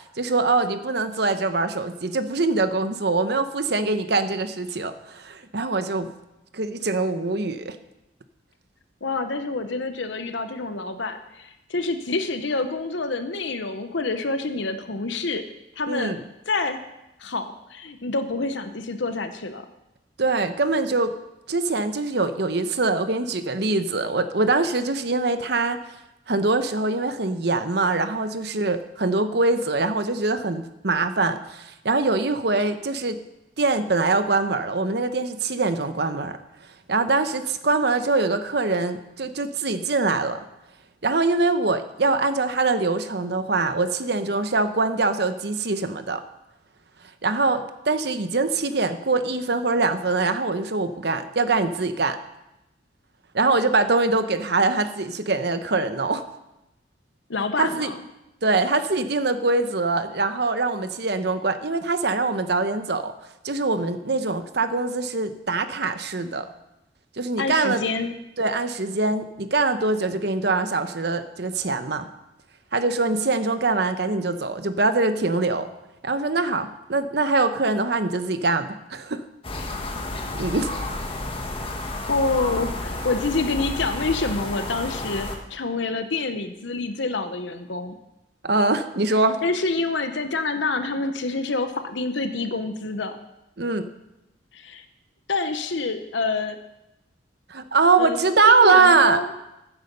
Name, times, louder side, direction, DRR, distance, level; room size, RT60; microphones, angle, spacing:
voice 1, 0.2-6.1 6.5-7.8 15.9-16.2 20.2-21.1 21.5-25.8 26.3-33.2 33.6-36.4 36.9-40.4 41.0-46.2 47.2-52.2 53.3-56.2 57.6-57.9 58.4-63.1 63.4-66.5 67.2-67.8 68.4-72.1 72.7-75.7 76.0-79.2 80.3-80.7 88.4-89.4 93.6-93.9 97.5-99.2, right 3 dB, 55° right, 10 dB, 0.9 m, -23 dB
voice 2, 9.0-15.4 15.8-16.1 16.5-16.8 17.2-19.7 57.3-58.0 67.4-68.1 79.6-79.7 82.1-87.9 89.4-93.2 94.5-94.8 95.3-96.6 98.0-98.2 98.5-99.3, left 3 dB, 75° left, 8 dB, 1.0 m, -27 dB
sound 1, 79.4-85.4, left 2 dB, 30° left, 1.4 m, -31 dB
15.0 x 10.0 x 5.4 m, 0.92 s
head